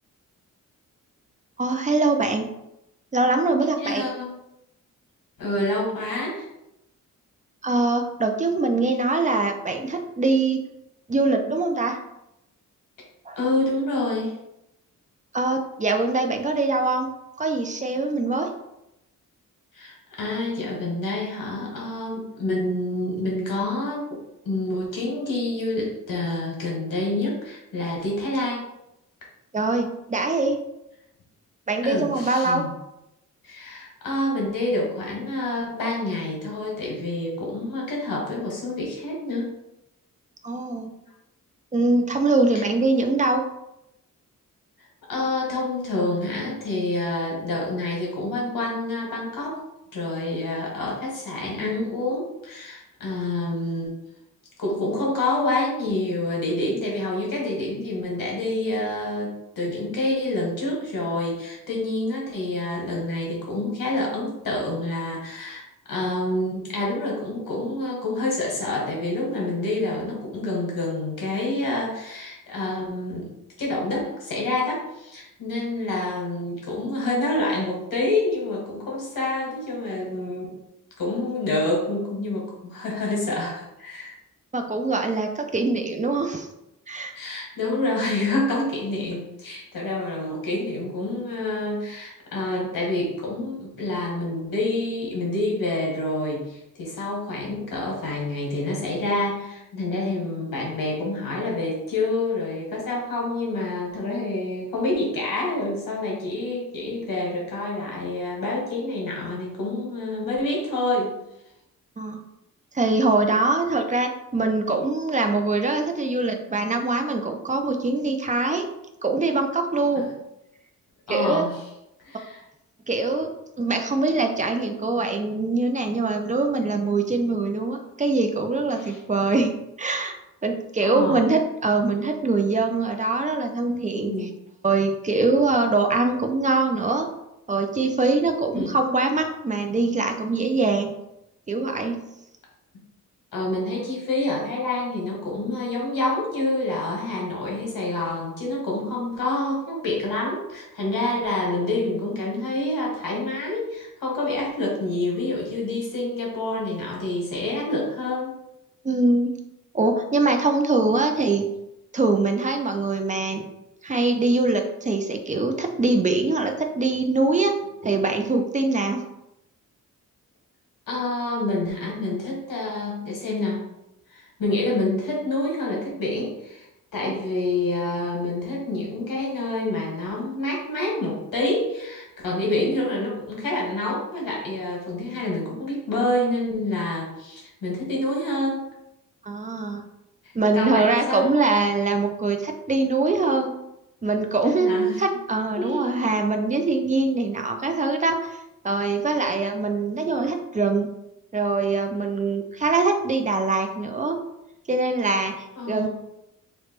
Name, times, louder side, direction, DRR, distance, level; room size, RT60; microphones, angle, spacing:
voice 1, 1.6-2.5 3.1-4.0 7.6-10.6 11.1-12.0 13.3-13.4 15.3-17.1 17.4-18.5 29.5-30.6 31.7-32.6 40.4-40.9 41.7-43.4 84.5-86.5 86.9-87.1 112.0-112.2 112.7-118.7 119.0-120.1 121.1-121.5 122.9-123.3 123.6-129.5 129.8-130.2 130.4-134.1 134.6-137.1 137.5-140.9 141.5-142.0 158.8-159.4 159.7-161.4 161.9-163.4 163.8-167.5 167.8-169.0 177.0-177.1 189.2-189.8 190.3-193.5 194.0-198.4 198.6-200.9 201.3-204.2 204.7-205.9, right 3 dB, 25° right, 5 dB, 0.5 m, -23 dB
voice 2, 3.8-4.3 5.4-6.5 13.4-14.3 19.7-24.2 24.4-28.7 31.8-32.7 33.4-39.5 45.1-49.6 49.9-53.9 54.6-65.6 65.9-73.3 73.6-80.6 81.0-84.2 87.1-111.1 119.9-120.0 121.1-121.6 122.0-122.4 128.7-129.0 130.8-131.2 133.9-134.3 138.5-138.8 143.3-158.3 170.9-173.6 174.1-176.6 176.9-188.7 190.5-191.3 194.4-194.9 195.6-196.0 205.5-205.9, left 2 dB, 85° left, -2 dB, 1.6 m, -27 dB
3.3 x 3.0 x 4.3 m, 0.86 s
cardioid pair, 95°, 33 cm